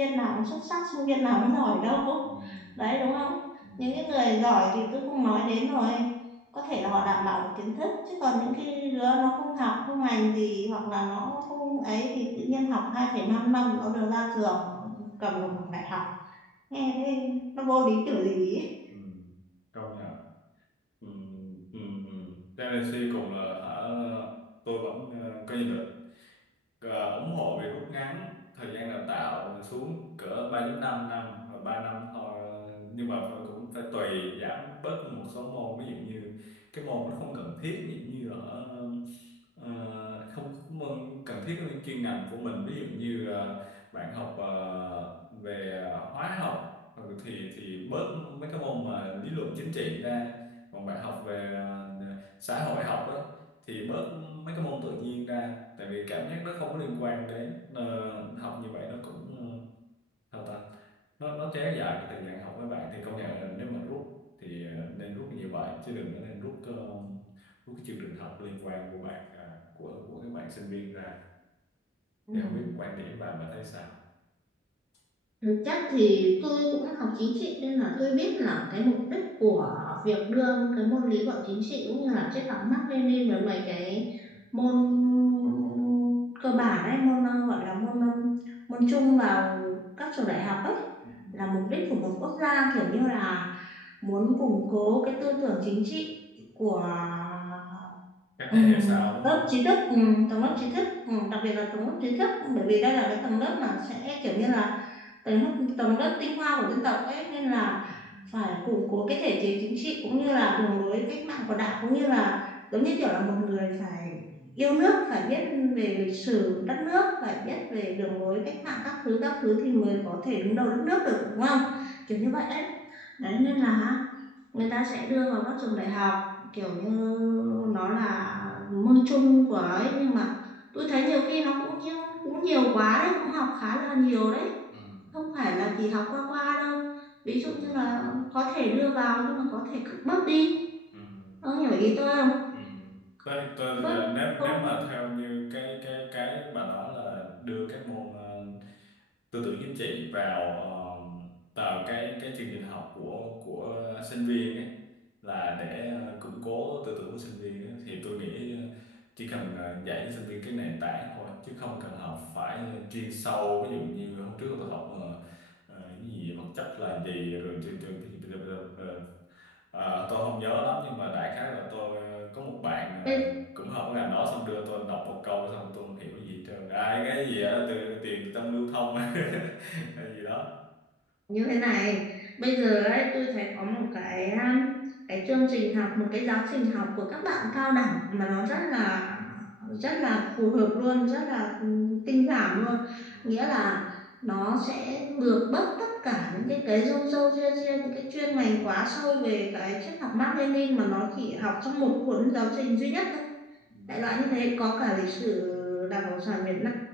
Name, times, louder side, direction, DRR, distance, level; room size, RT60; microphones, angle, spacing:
voice 1, 0.0-3.4 3.8-6.0 6.5-16.1 16.7-18.7 72.3-72.8 75.4-88.3 88.7-90.8 91.3-96.1 96.6-97.9 98.5-99.0 99.2-124.0 124.5-134.5 135.1-136.8 137.2-140.6 141.4-142.3 143.8-143.9 144.4-144.6 173.1-173.2 181.3-184.7 185.1-203.2 203.9-206.7, equal, 5° right, -6 dB, 0.7 m, -27 dB
voice 2, 2.2-3.1 3.6-4.0 6.7-7.1 18.9-19.3 19.7-20.2 21.0-24.3 24.7-25.9 26.1-26.3 26.8-46.6 47.0-50.4 50.7-53.3 53.7-59.6 60.3-60.9 61.2-64.0 64.4-71.2 72.3-73.9 91.2-91.4 98.4-99.4 100.4-100.7 107.9-108.3 122.2-122.4 123.3-123.4 134.7-135.1 137.5-137.8 140.9-141.4 142.5-143.0 143.3-148.9 149.3-151.3 151.6-154.7 155.2-169.0 169.3-180.5 193.1-193.4 198.4-198.8 203.7-204.5 204.8-205.1, left 1 dB, 50° left, -2 dB, 0.6 m, -35 dB
3.7 x 2.3 x 4.2 m, 0.95 s
head